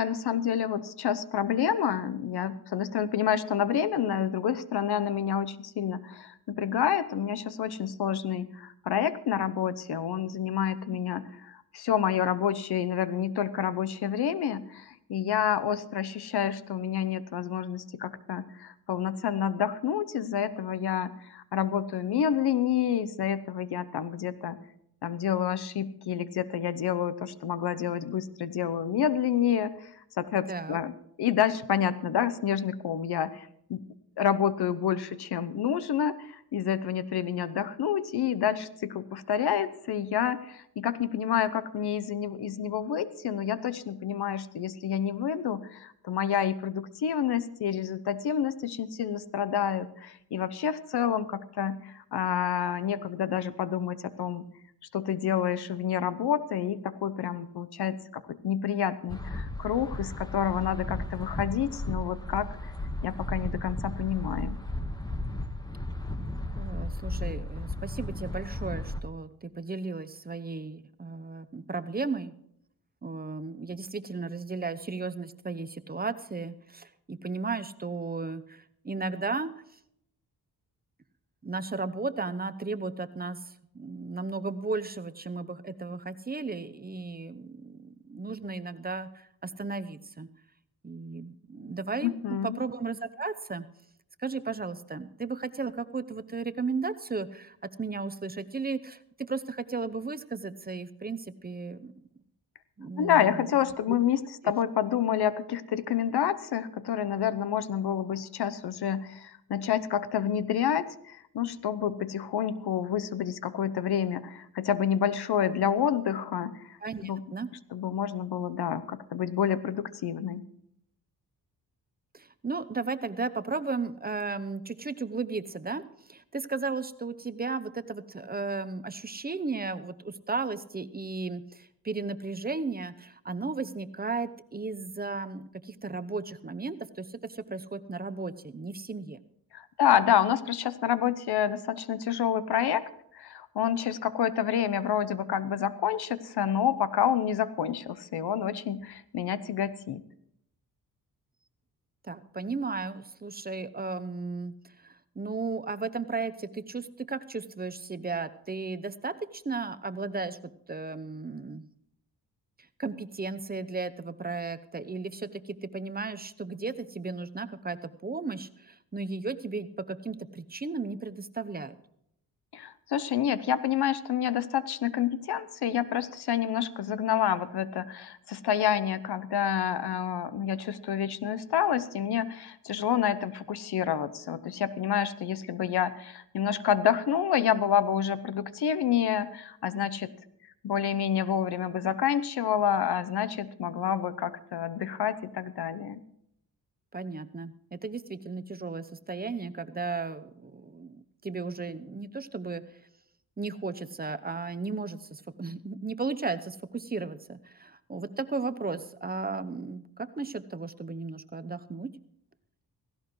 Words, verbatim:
На самом деле вот сейчас проблема. Я, с одной стороны, понимаю, что она временная, с другой стороны, она меня очень сильно напрягает. У меня сейчас очень сложный проект на работе. Он занимает у меня все мое рабочее и, наверное, не только рабочее время. И я остро ощущаю, что у меня нет возможности как-то полноценно отдохнуть. Из-за этого я работаю медленнее, из-за этого я там где-то там делаю ошибки или где-то я делаю то, что могла делать быстро, делаю медленнее, Так. соответственно. И дальше понятно, да, снежный ком. Я работаю больше, чем нужно, из-за этого нет времени отдохнуть, и дальше цикл повторяется, и я никак не понимаю, как мне из него, из него выйти, но я точно понимаю, что если я не выйду, то моя и продуктивность, и результативность очень сильно страдают, и вообще в целом как-то а, некогда даже подумать о том, что ты делаешь вне работы, и такой прям получается какой-то неприятный круг, из которого надо как-то выходить, но вот как, я пока не до конца понимаю. Э, Слушай, э, спасибо тебе большое, что ты поделилась своей э, проблемой. Э, Я действительно разделяю серьезность твоей ситуации и понимаю, что иногда наша работа, она требует от нас намного большего, чем мы бы этого хотели, и нужно иногда остановиться. И давай Мгм. попробуем разобраться. Скажи, пожалуйста, ты бы хотела какую-то вот рекомендацию от меня услышать, или ты просто хотела бы высказаться и, в принципе, Ну Да, я м, хотела, чтобы мы вместе с тобой подумали о каких-то рекомендациях, которые, наверное, можно было бы сейчас уже начать как-то внедрять, ну, чтобы потихоньку высвободить какое-то время, хотя бы небольшое для отдыха, ну, понятно. чтобы можно было, да, как-то быть более продуктивной. Ну, давай тогда попробуем эм, чуть-чуть углубиться, да? Ты сказала, что у тебя вот это вот эм, ощущение вот усталости и перенапряжения, оно возникает из-за каких-то рабочих моментов, то есть это все происходит на работе, не в семье. Да, да, у нас просто сейчас на работе достаточно тяжелый проект. Он через какое-то время вроде бы как бы закончится, но пока он не закончился, и он очень меня тяготит. Так, понимаю. Слушай, эм, ну, а в этом проекте ты чувств, ты как чувствуешь себя? Ты достаточно обладаешь вот эм, компетенцией для этого проекта, или все-таки ты понимаешь, что где-то тебе нужна какая-то помощь, но ее тебе по каким-то причинам не предоставляют? Слушай, нет, я понимаю, что у меня достаточно компетенции, я просто себя немножко загнала вот в это состояние, когда э, ну, я чувствую вечную усталость, и мне тяжело на этом фокусироваться. Вот, то есть я понимаю, что если бы я немножко отдохнула, я была бы уже продуктивнее, а значит, более-менее вовремя бы заканчивала, а значит, могла бы как-то отдыхать и так далее. Понятно. Это действительно тяжелое состояние, когда м, тебе уже не то чтобы не хочется, а не может сосфо- не получается сфокусироваться. Вот такой вопрос. А м, как насчет того, чтобы немножко отдохнуть?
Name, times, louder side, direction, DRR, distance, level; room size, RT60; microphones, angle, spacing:
voice 1, 0.0-24.6 25.0-29.9 30.2-30.9 31.2-33.8 34.2-54.4 54.9-62.7 63.0-64.6 92.0-92.6 103.0-117.2 117.7-120.4 139.5-142.8 143.1-150.0 172.5-190.1 190.6-196.0, left 9 dB, 75° left, 16 dB, 0.8 m, -28 dB
voice 2, 30.5-30.8 66.6-72.3 73.0-79.5 81.4-90.3 90.8-93.7 94.2-101.9 102.8-103.5 103.9-104.0 116.8-117.5 122.1-125.8 126.1-139.2 152.0-154.5 154.8-160.4 160.7-161.6 162.8-171.7 196.9-202.6 203.4-211.9, right 4 dB, 25° right, 12 dB, 0.7 m, -35 dB
Hyde Park Corner - Walking through Park, 59.1-69.0, left 1 dB, 10° left, 1.3 m, -35 dB
16.5 x 16.0 x 3.1 m, 0.72 s
cardioid pair, 90°, 39 cm